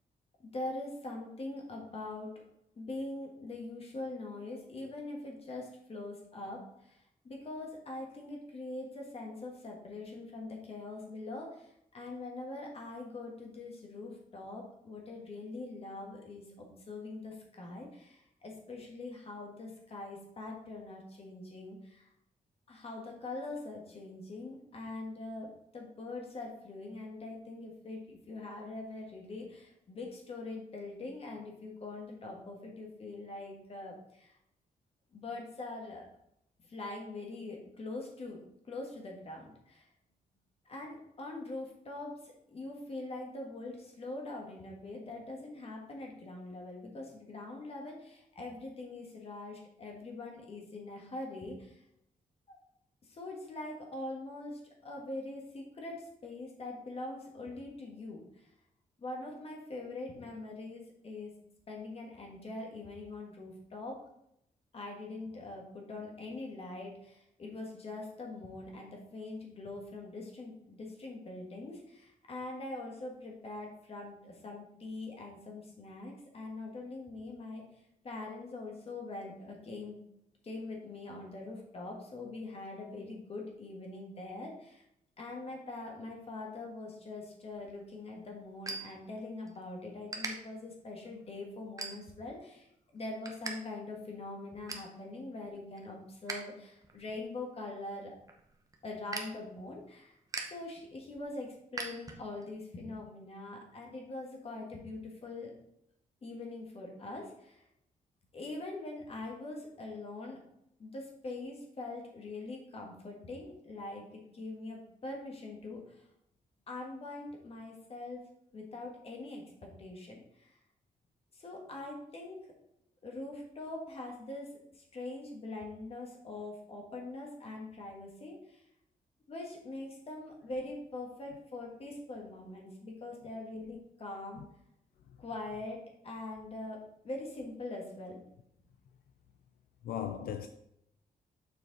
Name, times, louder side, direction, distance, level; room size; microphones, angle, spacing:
voice 1, 0.4-2.5 2.7-22.1 22.7-34.3 35.1-36.1 36.7-38.4 38.7-39.9 40.6-51.8 52.5-52.6 53.1-58.5 59.0-61.3 61.7-64.0 64.7-77.6 78.0-80.0 80.4-84.8 85.2-92.7 92.9-98.2 98.8-100.2 100.5-105.5 106.2-107.6 108.3-110.4 110.8-116.0 116.7-118.2 118.5-120.5 121.3-122.5 123.0-128.6 129.3-134.4 135.2-138.3, left 2 dB, 40° left, 1.6 m, -43 dB
sound 1, 87.5-89.6 89.9-90.3 90.9-91.1 91.6-92.3 92.7-93.5 93.8-93.9 94.3-94.9 95.4-96.4 96.7-102.5, right 3 dB, 20° right, 0.8 m, -43 dB
voice 2, 139.8-140.5, left 9 dB, 80° left, 0.4 m, -37 dB
6.8 x 4.5 x 4.0 m
wide cardioid pair, 150°, 15 cm